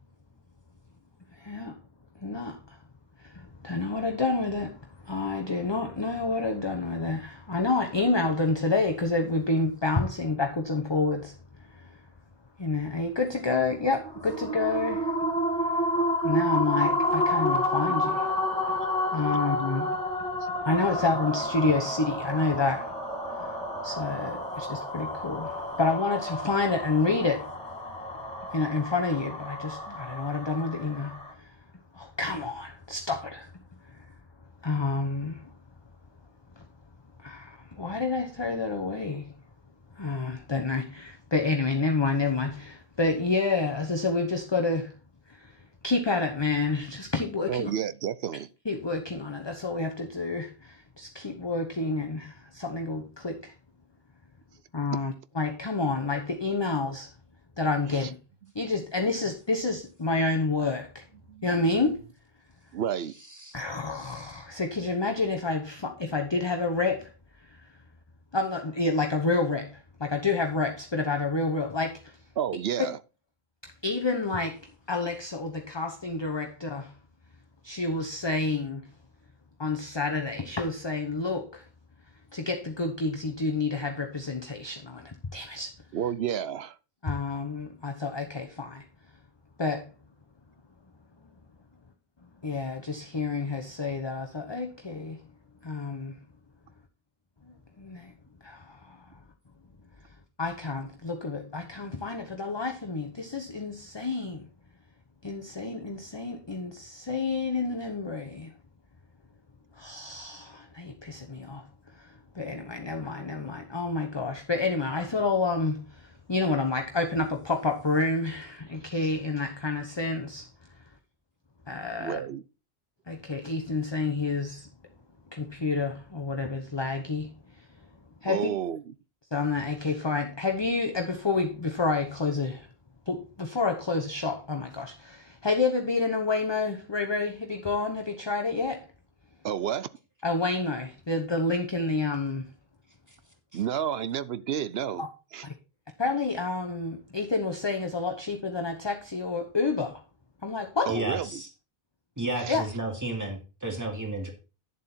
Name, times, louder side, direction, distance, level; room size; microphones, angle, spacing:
voice 1, 1.4-1.8 2.2-2.8 3.2-11.4 11.6-12.0 12.6-15.1 15.6-15.8 16.2-20.0 20.3-22.9 23.3-27.6 28.0-28.2 28.5-31.6 31.9-33.5 33.8-34.1 34.6-35.5 36.6-36.7 37.2-39.4 40.0-44.9 45.3-47.7 48.6-53.5 54.7-57.1 57.6-58.1 58.5-61.1 61.4-62.0 63.5-67.1 68.3-72.2 73.6-76.9 77.6-78.9 79.6-81.7 82.3-85.7 87.0-88.9 89.6-89.9 92.4-95.2 95.6-96.2 97.8-98.1 98.4-99.2 100.4-104.5 105.2-108.5 109.8-111.7 111.9-120.5 121.7-122.2 123.1-124.7 125.3-127.7 128.2-128.5 129.3-132.7 133.1-138.9 140.2-142.5 145.0-145.1 145.4-145.5 146.0-150.0 150.4-151.0 152.5-152.6, left 3 dB, 25° left, 1.0 m, -29 dB
sound 1, 14.0-31.3, left 1 dB, 5° left, 2.9 m, -30 dB
voice 2, 47.5-48.5 57.9-58.1 61.3-61.5 62.7-63.1 72.4-73.0 85.9-86.8 122.0-122.4 128.2-128.8 139.4-139.9 143.5-145.0 145.3-145.4 150.9-151.4 152.4-152.6, right 9 dB, 75° right, 0.9 m, -30 dB
voice 3, 150.9-151.5 152.2-154.3, right 2 dB, 15° right, 2.6 m, -32 dB
10.5 x 7.5 x 4.3 m
omnidirectional pair, 1.0 m